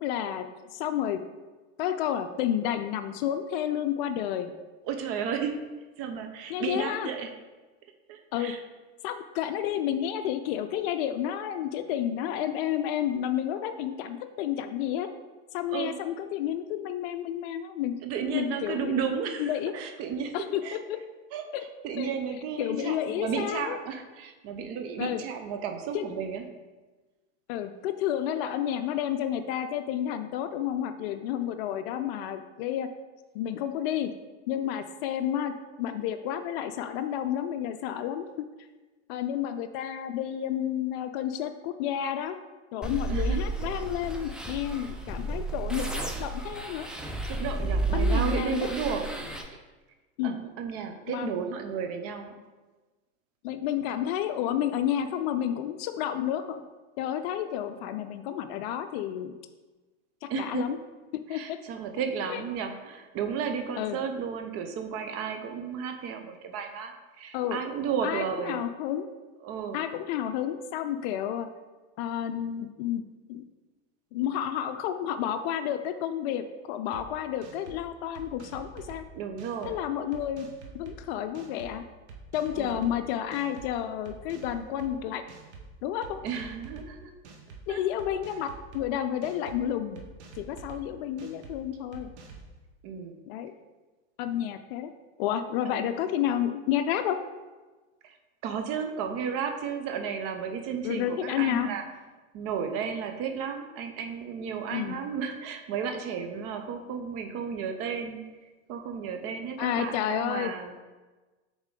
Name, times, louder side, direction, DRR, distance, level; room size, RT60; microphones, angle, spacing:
voice 1, 0.0-1.2 1.8-4.5 6.5-7.1 8.3-8.5 9.0-15.1 15.5-18.0 18.3-19.1 19.4-19.7 20.3-21.0 21.5-21.6 22.0-22.1 22.6-23.8 25.0-25.2 25.9-26.0 27.5-32.9 33.3-34.1 34.5-38.3 39.1-42.4 42.7-46.9 47.9-48.7 50.2-50.4 51.1-51.3 53.4-56.6 57.0-59.3 60.3-60.8 61.3-61.6 62.3-62.4 63.8-64.0 67.3-67.6 68.0-69.1 69.7-71.5 72.0-73.0 73.3-73.4 74.1-79.1 79.7-80.5 80.7-81.8 82.3-85.2 85.8-86.2 87.7-90.0 90.4-92.1 93.3-93.5 94.2-94.9 95.2-97.2 100.8-101.7 104.7-105.0 109.6-110.5, left 10 dB, 60° left, 7 dB, 0.5 m, -30 dB
voice 2, 4.8-5.6 6.0-7.3 8.1-8.6 15.7-15.9 18.0-20.4 20.6-20.8 21.3-26.4 43.1-43.5 47.2-49.0 50.2-52.3 60.3-60.8 61.3-68.6 69.4-69.8 79.1-79.7 82.5-82.8 86.2-87.1 87.7-87.8 92.8-93.2 95.6-96.0 98.0-98.2 98.4-101.8 102.3-108.2 108.7-110.7, right 7 dB, 45° right, 5 dB, 0.7 m, -33 dB
sound 1, 42.8-49.4, right 2 dB, ahead, 0.4 m, -31 dB
sound 2, 76.9-77.0 77.4-77.8 78.2-79.0 79.4-79.7 80.1-81.0 81.3-81.7 82.1-82.9 83.3-83.7 84.1-84.9 85.3-85.7 86.0-86.9 87.2-87.6 88.0-88.8 89.2-89.6 90.0-90.8 91.2-91.5 91.9-92.5, right 6 dB, 80° right, 1.2 m, -46 dB
7.0 x 3.7 x 3.8 m, 1.2 s
supercardioid pair, 120°, 34 cm